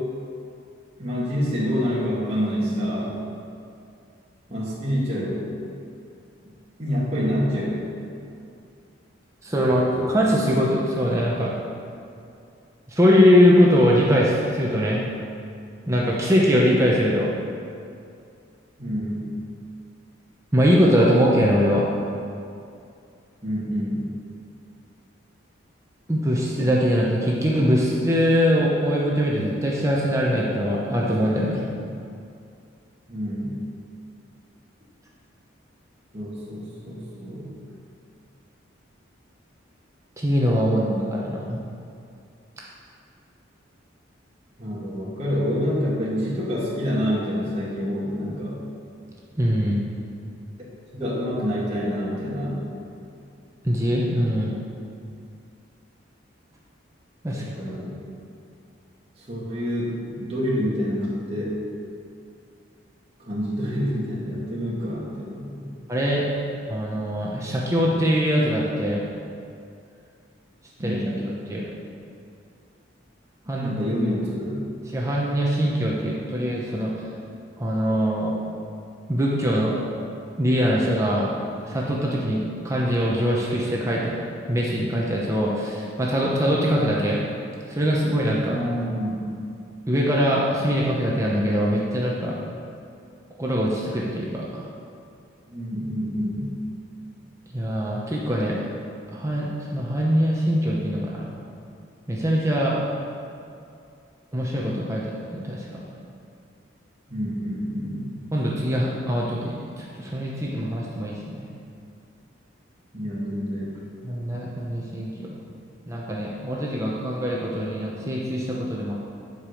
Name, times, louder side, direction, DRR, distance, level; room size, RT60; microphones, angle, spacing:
voice 1, 1.0-3.2 4.5-5.4 6.4-6.5 6.8-7.9 18.8-19.3 23.4-24.1 33.1-33.6 36.1-37.5 40.7-41.3 44.6-48.6 50.9-52.7 57.3-58.0 59.3-61.6 63.2-65.7 70.8-71.2 73.6-74.6 88.4-89.2 95.5-96.5 107.1-108.1 112.9-113.7, equal, 30° right, -7 dB, 1.9 m, -27 dB
voice 2, 9.4-11.5 12.9-15.0 15.9-17.3 20.5-21.9 26.1-31.6 40.2-40.8 41.1-41.6 49.4-49.8 53.6-54.5 57.2-57.4 65.9-66.3 66.7-69.0 70.8-71.0 71.5-71.7 73.5-73.7 74.9-76.9 77.6-78.3 79.1-79.7 80.4-81.3 81.7-84.2 84.5-87.2 87.7-88.6 89.9-92.4 93.4-94.5 97.5-98.7 99.1-101.3 102.1-102.8 104.3-105.8 108.3-111.5 114.0-115.4 115.9-118.9, equal, 15° right, -4 dB, 0.9 m, -22 dB
10.5 x 5.1 x 6.5 m, 2.4 s
head